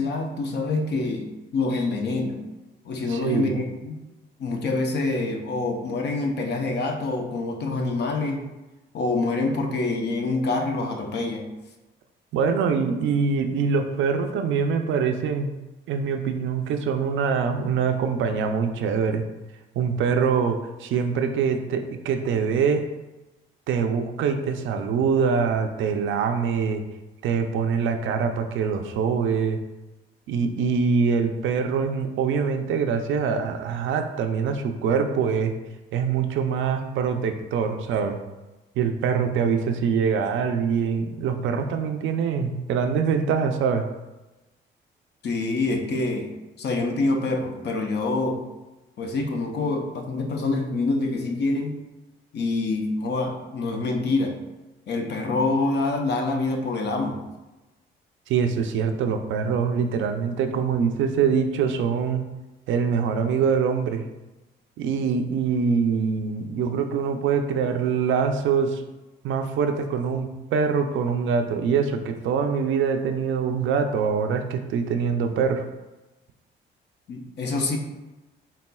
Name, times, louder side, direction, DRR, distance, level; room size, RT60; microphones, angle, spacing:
voice 1, 0.0-2.4 2.8-4.0 4.4-8.4 8.9-11.5 45.2-46.3 46.6-48.5 49.0-51.7 52.3-54.4 54.9-57.2 77.1-77.8, left 3 dB, 60° left, 3 dB, 0.7 m, -26 dB
voice 2, 3.1-3.6 12.3-15.5 15.9-19.2 19.7-22.8 23.7-26.8 27.2-29.6 30.3-35.5 35.9-38.2 38.8-43.8 58.3-62.2 62.7-64.0 64.8-68.8 69.2-75.6, right 6 dB, 75° right, 6 dB, 0.5 m, -24 dB
4.1 x 4.0 x 2.2 m, 1.1 s
cardioid pair, 90°, 20 cm